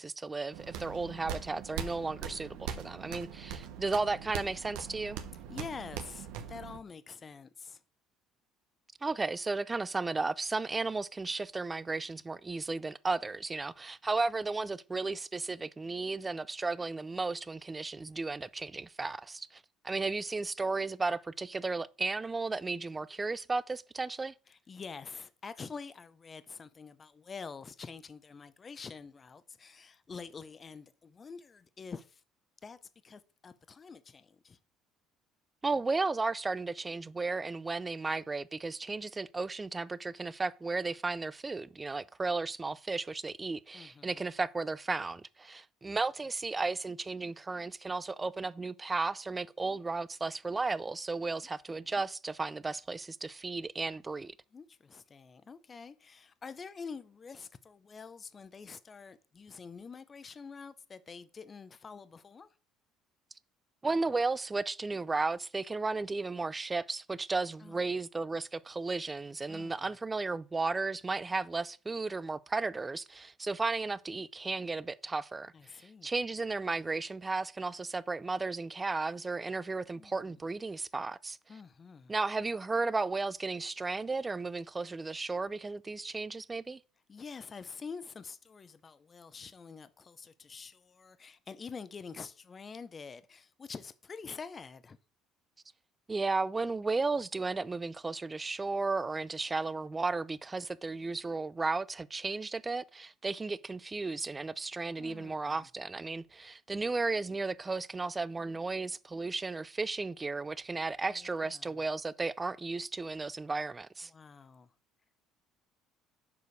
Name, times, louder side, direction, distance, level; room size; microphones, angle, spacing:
voice 1, 0.0-5.2 9.0-24.3 35.6-54.3 63.8-81.4 82.1-86.8 96.1-114.1, right 3 dB, 15° right, 0.4 m, -34 dB
sound 1, 0.5-6.8, right 8 dB, 90° right, 1.0 m, -41 dB
voice 2, 5.5-7.8 24.5-32.2 32.6-34.6 43.7-44.2 51.8-52.0 54.5-62.5 67.6-67.8 69.5-69.9 75.5-76.1 80.0-80.3 81.5-82.1 87.1-95.0 105.0-105.7 111.1-111.7 114.0-114.7, left 5 dB, 30° left, 0.6 m, -47 dB
6.9 x 5.0 x 6.2 m
cardioid pair, 120°, 0 cm